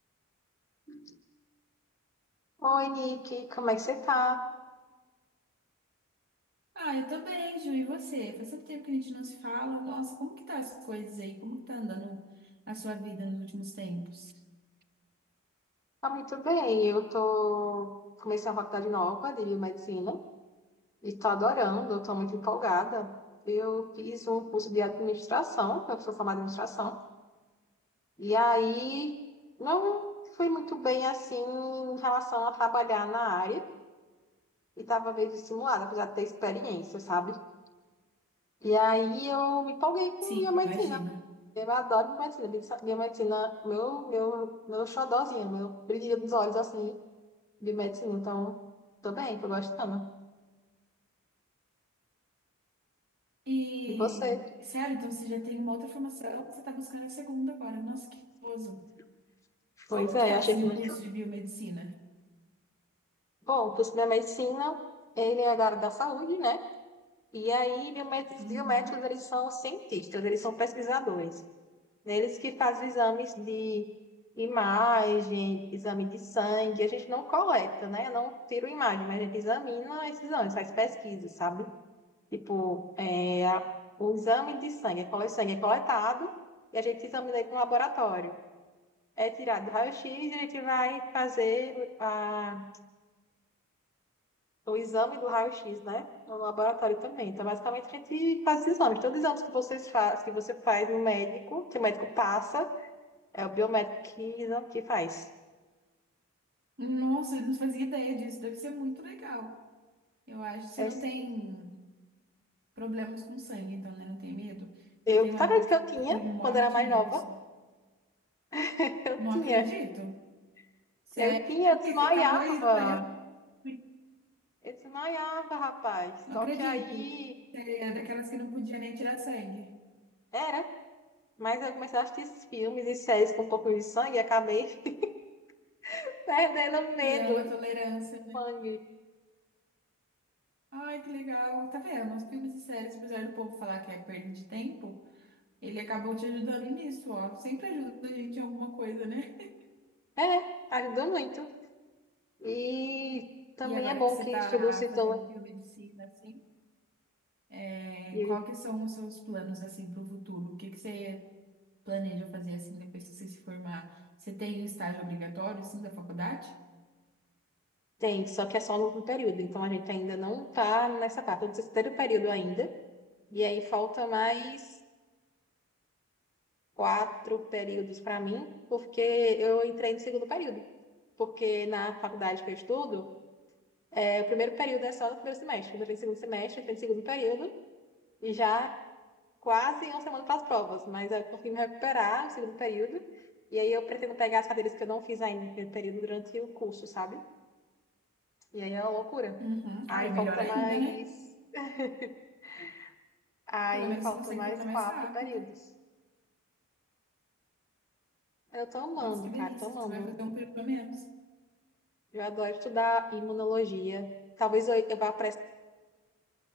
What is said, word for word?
Oi, Nick, como é que você tá? Ah, eu tô bem, Ju, e você? Faz tanto tempo que a gente não se fala. Nossa, como que tá as coisas aí? Como que tá andando a sua vida nos últimos tempos? Tá muito bem. Eu tô comecei uma faculdade nova de biomedicina e tô adorando, eu tô muito empolgada. Eu fiz um curso de administração, eu sou formada em administração, e aí não fui muito bem assim em relação a trabalhar na área e tava meio estimulada, apesar de ter experiência, sabe? E aí eu me empolguei com Sim, biomedicina. imagino. Eu adoro biomedicina. Biomedicina, biomedicina, meu, meu, meu xodózinho, meu brilho dos olhos, assim, biomedicina. Então, tô bem, tô gostando. E E, você? sério, então você já tem uma outra formação, você tá buscando a segunda agora. Nossa, que gostoso. Pois Como que é, é, achei que assim o muito. curso de biomedicina? Bom, o curso de biomedicina, ele é da área da saúde, né? E aí, biomédicos, biomédicos, Uhum. eles são cientistas, eles são pesquisadores. Eles que fazem exames de imagem, exame de sangue, a gente não coleta, né? Não tira imagem, mas a gente examina esses exames, faz pesquisa, sabe? Tipo, é, a- o exame de sangue, o sangue é coletado e a gente examina ele no laboratório. É tirado do raio-x e a gente vai fazer a, o exame do raio-x, né? No laboratório também. Então, basicamente, a gente faz esses exames. Todos os exames que vocês faz, que você faz no médico, que o médico passa, é o biomédico que, que faz. Nossa, eu não fazia ideia disso. Deve ser muito legal. Eu acho que você É, não tem problemas com sangue, então, né? Não tem medo. Eu eu, tenho uma sabe o amiga que eu que tinha quando morre era de mais medo, assim. nova? Eu Não tinha. acredito. Eu Sério? tinha, eu Porque ficava doido pra ir. desmaiava. Eu desmaiava, rapaz. Não Só que acredito. Você aí é daquelas que não podia nem tirar sangue. era. Mas eu comecei a assistir esses filmes e séries com um pouco de sangue e acabei perdendo Criando uma medo tolerância, do né? sangue. Ai, que legal. Tá vendo? Os filmes e séries, apesar do povo falar que é perda de tempo, ele acabou te ajudando nisso, ó. Sempre ajuda a gente em alguma coisa, né? É, ajuda muito. E E também é agora que bom você que estuda tá fazendo sintoma. biomedicina, assim, é, qual que são os seus planos, assim, para o futuro? O que que você planeja fazer, assim, depois que você se formar? Você tem um estágio obrigatório, assim, da faculdade? Tem, só que é só no último período, então a gente ainda não está nessa parte. No terceiro período ainda, e aí falta mais quatro períodos para mim, porque eu entrei no segundo período. Porque na faculdade que eu estudo, é, o primeiro período é só no primeiro semestre. Eu entrei no segundo semestre, entrei no segundo período, e já quase uma semana para as provas, mas eu consegui me recuperar no segundo período, e aí eu pretendo pegar as cadeiras que eu não fiz ainda no primeiro período durante o curso, sabe? E aí é uma loucura. Uhum. Aí Ai, melhor falta ainda, né? mais. Pelo Aí menos você falta consegue mais terminar mais quatro rápido. períodos. Eu tô Nossa, que amando, cara, tô delícia. Você vai fazer um amando. período a menos. Eu adoro estudar imunologia. Talvez eu, eu vá para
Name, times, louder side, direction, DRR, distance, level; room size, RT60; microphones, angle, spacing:
voice 1, 2.6-4.4 16.0-17.9 18.2-20.2 21.0-23.1 23.5-27.0 28.2-29.1 29.6-33.6 34.8-37.4 38.6-41.0 41.6-46.9 47.6-48.5 49.0-50.1 53.9-54.4 59.9-60.8 63.5-64.8 65.2-66.6 67.3-71.3 72.1-73.9 74.4-81.7 82.3-83.6 84.0-86.3 86.7-88.3 89.2-92.6 94.7-102.9 103.3-105.3 110.8-111.2 115.1-116.2 116.4-117.2 118.5-119.7 121.2-123.0 124.6-127.3 130.3-130.7 131.4-135.1 135.8-137.5 138.3-138.8 150.2-151.5 152.4-153.2 153.6-155.2 158.1-158.4 168.0-172.7 173.3-174.7 176.8-180.6 181.2-183.1 183.9-187.5 188.2-188.7 189.4-193.0 193.5-197.2 198.5-199.4 199.9-201.0 201.5-202.1 202.4-202.9 203.5-205.5 208.5-210.1 212.1-214.1 214.4-215.4, left 2 dB, 15° left, 5 dB, 1.0 m, -30 dB
voice 2, 6.8-12.2 12.7-14.3 40.3-41.2 53.5-54.4 54.7-58.8 59.9-62.0 68.4-68.9 106.8-109.5 110.3-111.8 112.8-114.7 115.1-115.7 116.1-117.4 119.2-120.2 121.1-123.0 123.6-123.8 126.3-127.1 127.5-129.7 137.0-138.4 140.7-145.0 145.6-149.5 153.6-156.4 157.5-161.2 161.9-163.9 164.3-166.5 199.4-201.0 203.7-205.5 209.0-211.0, equal, 45° right, 5 dB, 1.9 m, -36 dB
25.5 x 21.0 x 7.7 m, 1.3 s
head